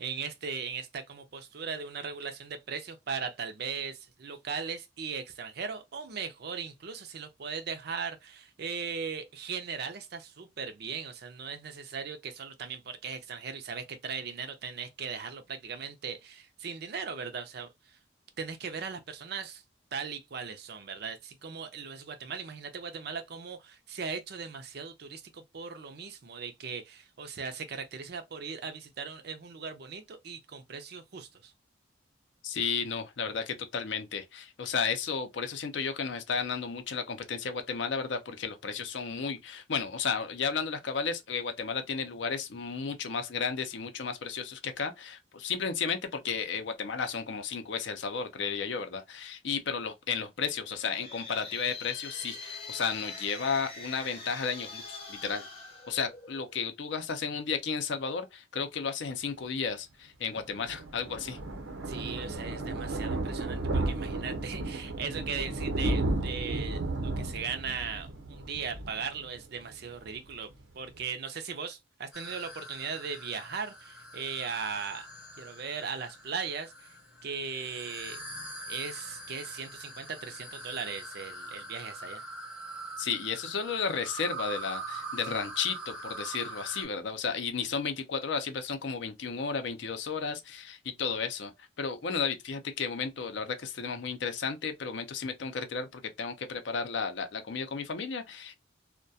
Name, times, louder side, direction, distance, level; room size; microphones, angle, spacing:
voice 1, 0.0-18.0 18.4-19.6 19.9-31.5 61.9-75.1 75.4-76.9 77.2-78.2 78.7-82.2, right 6 dB, 50° right, 0.4 m, -38 dB
voice 2, 32.4-55.4 55.9-61.4 83.0-91.5 91.8-98.6, left 5 dB, 65° left, 0.5 m, -33 dB
sound 1, 50.7-56.6, left 4 dB, 30° left, 0.7 m, -43 dB
Thunder, 60.3-69.7 70.0-70.3 70.6-70.7 70.9-71.0, right 2 dB, 90° right, 0.8 m, -33 dB
sound 2, 72.1-86.9, right 2 dB, 5° right, 0.6 m, -43 dB
2.3 x 2.1 x 2.6 m
head